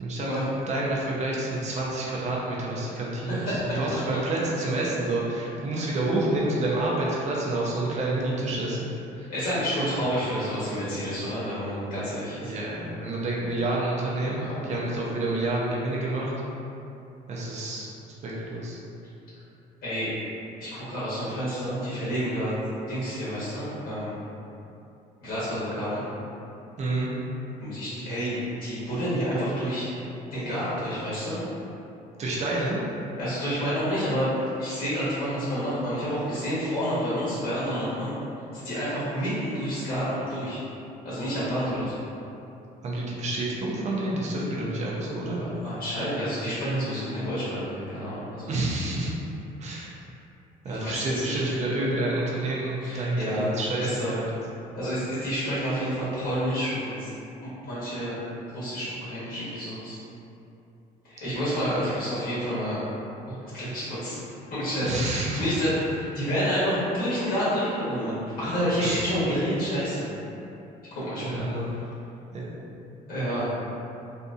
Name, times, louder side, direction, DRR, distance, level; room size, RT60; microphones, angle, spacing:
voice 1, 0.0-0.4 0.7-8.9 9.2-9.3 12.4-16.3 17.3-17.9 18.2-18.8 26.8-27.1 32.2-32.8 41.6-41.8 42.8-45.4 48.5-49.1 49.6-49.9 50.6-54.2 61.7-62.0 64.8-65.6 68.7-69.1 71.2-71.7 72.3-72.5, right 2 dB, 45° right, -5 dB, 0.6 m, -28 dB
voice 2, 3.3-3.8 9.3-12.5 14.3-14.6 19.8-20.1 20.6-22.5 22.9-24.2 25.2-26.0 27.6-29.9 30.3-31.5 33.2-34.3 34.6-38.1 38.5-40.6 41.0-42.0 45.4-48.5 50.7-51.4 52.8-53.5 53.8-54.1 54.7-57.1 57.4-58.2 58.5-60.0 61.1-62.8 63.5-64.2 64.5-70.1 70.9-71.4 73.1-73.6, equal, 65° left, -10 dB, 1.1 m, -29 dB
2.6 x 2.6 x 2.3 m, 2.7 s
cardioid pair, 110°, 17 cm